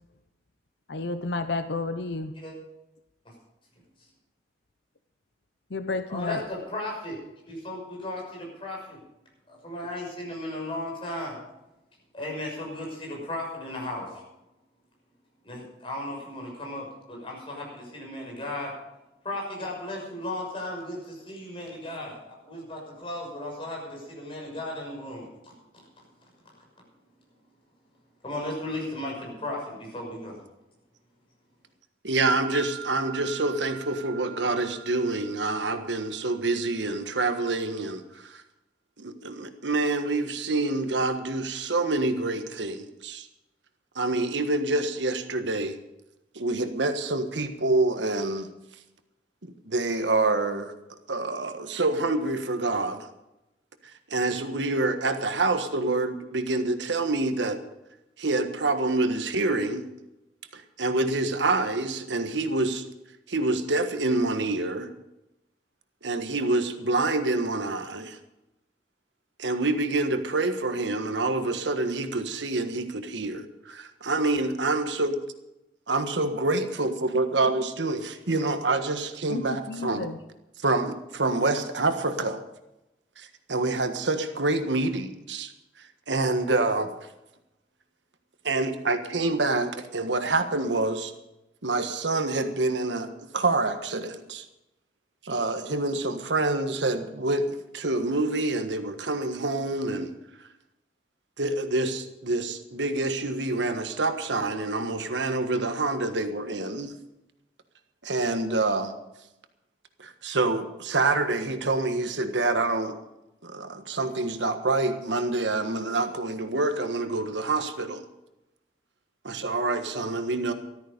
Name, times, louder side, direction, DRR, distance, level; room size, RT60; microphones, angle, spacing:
voice 1, 0.9-2.3 5.7-6.4 79.3-80.2, left 3 dB, 70° left, 10 dB, 0.8 m, -31 dB
voice 2, 6.1-7.2 7.5-9.0 9.5-11.4 12.1-14.2 15.4-18.7 19.2-25.5 28.2-30.4, left 1 dB, 30° left, -1 dB, 6.3 m, -35 dB
voice 3, 32.0-38.4 39.0-43.3 43.9-45.8 46.3-48.5 49.4-50.7 51.1-53.1 54.1-57.6 58.2-59.9 60.5-62.8 63.3-64.9 66.0-68.2 69.4-75.2 75.9-80.1 80.6-82.4 83.2-85.5 85.8-86.9 88.4-91.1 91.6-93.1 93.3-94.4 95.2-100.1 101.4-106.9 108.0-108.9 110.0-113.0 113.4-118.0 119.2-120.5, right 2 dB, 80° right, 8 dB, 1.4 m, -27 dB
Wind chime, 32.5-36.8, right 8 dB, 10° left, 7.2 m, -44 dB
14.0 x 13.5 x 5.3 m, 0.93 s
head